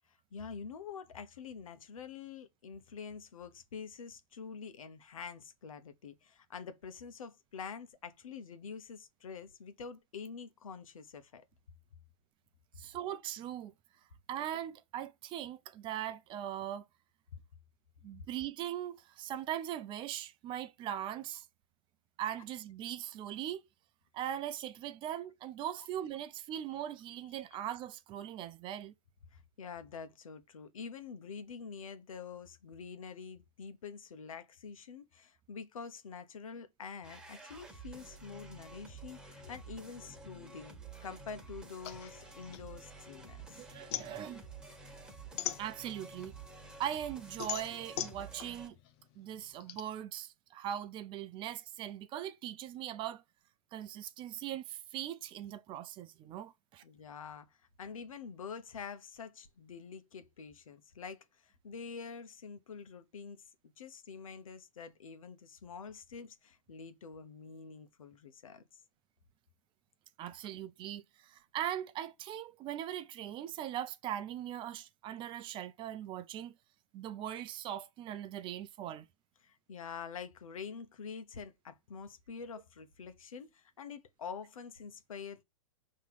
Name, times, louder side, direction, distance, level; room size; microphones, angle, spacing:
voice 1, 0.1-11.4 29.3-40.8 41.0-43.6 56.8-63.4 63.8-68.6 79.4-85.4, left 6 dB, 75° left, 1.1 m, -46 dB
voice 2, 12.8-13.7 14.3-16.9 18.0-21.5 22.2-23.6 24.1-28.9 43.6-44.4 45.6-46.3 46.8-48.7 49.2-53.2 53.7-56.8 70.2-76.5 76.9-79.1, right 11 dB, 30° right, 0.6 m, -40 dB
sound 1, 37.0-48.7, right 3 dB, 5° right, 1.7 m, -51 dB
sound 2, 41.8-43.3 43.6-46.2 46.6-49.8, left 13 dB, 50° left, 0.8 m, -41 dB
5.8 x 3.2 x 5.6 m
hypercardioid pair, 120°, 17 cm